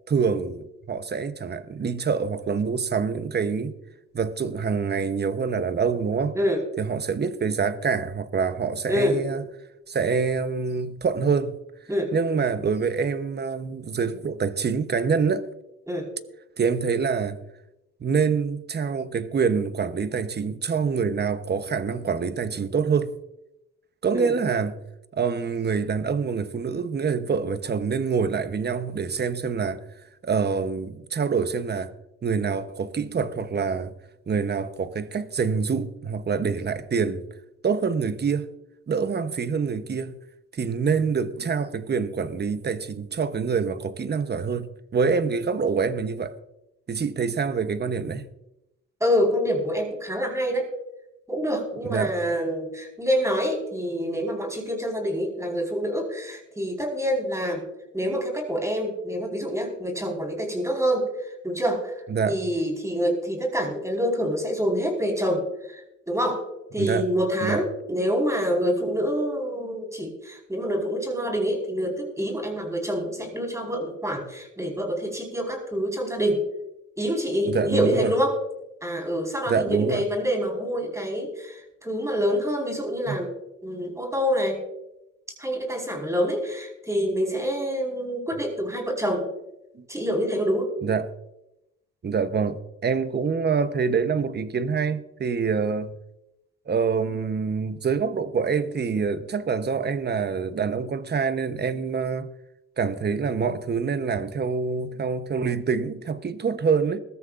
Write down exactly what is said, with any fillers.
thường họ sẽ chẳng hạn đi chợ hoặc là mua sắm những cái vật dụng hàng ngày nhiều hơn là đàn ông đúng không? Ừ. Thì họ sẽ biết về giá cả hoặc là họ sẽ ừ. sẽ um, thuận hơn. Ừ. Nhưng mà đối với em um, dưới góc độ tài chính cá nhân á, ừ. thì em thấy là nên trao cái quyền quản lý tài chính cho người nào có khả năng quản lý tài chính tốt hơn. Có nghĩa là um, người đàn ông và người phụ nữ, nghĩa là vợ và chồng nên ngồi lại với nhau để xem xem là uh, trao đổi xem là người nào có kỹ thuật hoặc là người nào có cái cách dành dụm hoặc là để lại tiền tốt hơn người kia, đỡ hoang phí hơn người kia, thì nên được trao cái quyền quản lý tài chính cho cái người mà có kỹ năng giỏi hơn. Với em, cái góc độ của em là như vậy. Thì chị thấy sao về cái quan điểm này? Ừ, quan điểm của em cũng khá là hay đấy. Cũng được, nhưng mà dạ. như em nói ý, thì nếu mà mọi chi tiêu trong gia đình ý, là người phụ nữ thì tất nhiên là nếu mà theo cách của em, nếu mà ví dụ nhé, người chồng quản lý tài chính tốt hơn, đúng chưa? Dạ. Thì thì người thì tất cả những cái lương thưởng nó sẽ dồn hết về chồng, đúng không? Thì dạ. một tháng dạ. nếu mà người phụ nữ chỉ nếu mà người phụ nữ trong gia đình ấy, thì người tức ý của em là người chồng cũng sẽ đưa cho vợ một khoản để vợ có thể chi tiêu các thứ trong gia đình. Ý của chị dạ, hiểu như thế đúng không? À ừ, sau đó dạ, thì những cái vấn đề mà mua những cái thứ mà lớn hơn, ví dụ như là um, ô tô này hay những cái tài sản lớn ấy, thì mình sẽ quyết định từ hai vợ chồng. Chị hiểu như thế có đúng không? Dạ, dạ vâng, em cũng thấy đấy là một ý kiến hay. Thì uh, uh, dưới góc độ của em thì chắc là do em là đàn ông con trai nên em uh, cảm thấy là mọi thứ nên làm theo theo theo lý tính, theo kỹ thuật hơn đấy.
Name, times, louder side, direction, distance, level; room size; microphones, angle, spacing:
voice 1, 0.1-3.7 4.1-6.4 6.8-9.4 9.9-11.6 12.1-15.5 16.6-17.4 18.0-23.1 24.0-24.8 25.1-29.8 30.2-31.9 32.2-33.9 34.3-37.2 37.6-38.5 38.9-40.2 40.5-44.7 44.9-46.4 46.9-48.3 51.9-52.1 62.1-62.4 66.8-67.1 67.4-67.6 77.5-78.1 79.5-80.0 83.1-83.2 89.7-89.8 90.8-91.1 92.0-95.9 96.7-102.3 102.8-107.0, right 5 dB, 35° right, 1.0 m, -26 dB
voice 2, 8.9-9.2 11.9-12.1 15.9-16.1 24.1-24.3 49.0-50.7 51.3-57.7 57.9-61.9 62.3-66.4 66.7-76.4 77.0-78.4 78.8-83.3 83.6-84.6 85.4-89.3 89.9-90.7, equal, 10° right, 4.8 m, -26 dB
21.0 x 13.5 x 2.6 m
cardioid pair, 90°, 30 cm